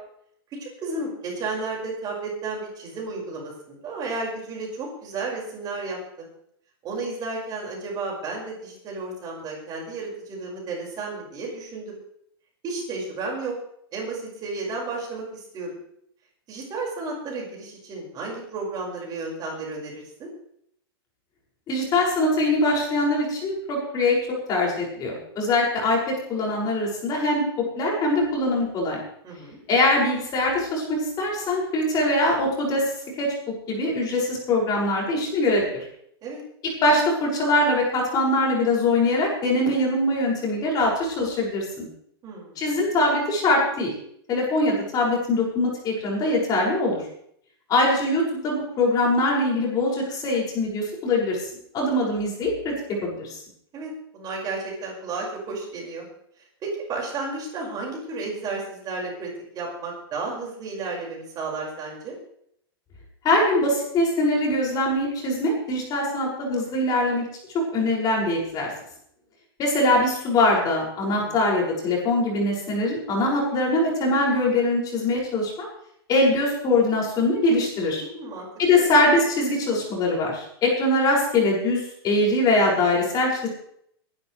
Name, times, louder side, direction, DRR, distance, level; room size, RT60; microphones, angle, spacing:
voice 1, 0.6-6.3 6.8-12.0 12.6-13.5 13.9-15.7 16.5-20.3 29.2-29.6 36.2-36.4 42.2-42.6 53.7-56.1 56.6-62.2 71.0-71.4 78.0-78.5, right 3 dB, 30° right, -2 dB, 5.7 m, -33 dB
voice 2, 21.7-24.2 24.5-26.0 26.3-29.0 29.7-32.9 33.2-33.3 33.7-35.6 36.6-41.9 42.6-43.9 44.3-47.0 47.7-51.4 51.7-53.4 63.2-67.2 67.5-68.7 69.6-75.7 76.1-78.0 78.6-83.5, left 2 dB, 30° left, -3 dB, 6.3 m, -22 dB
24.0 x 11.5 x 3.3 m, 0.70 s
hypercardioid pair, 135°, 13 cm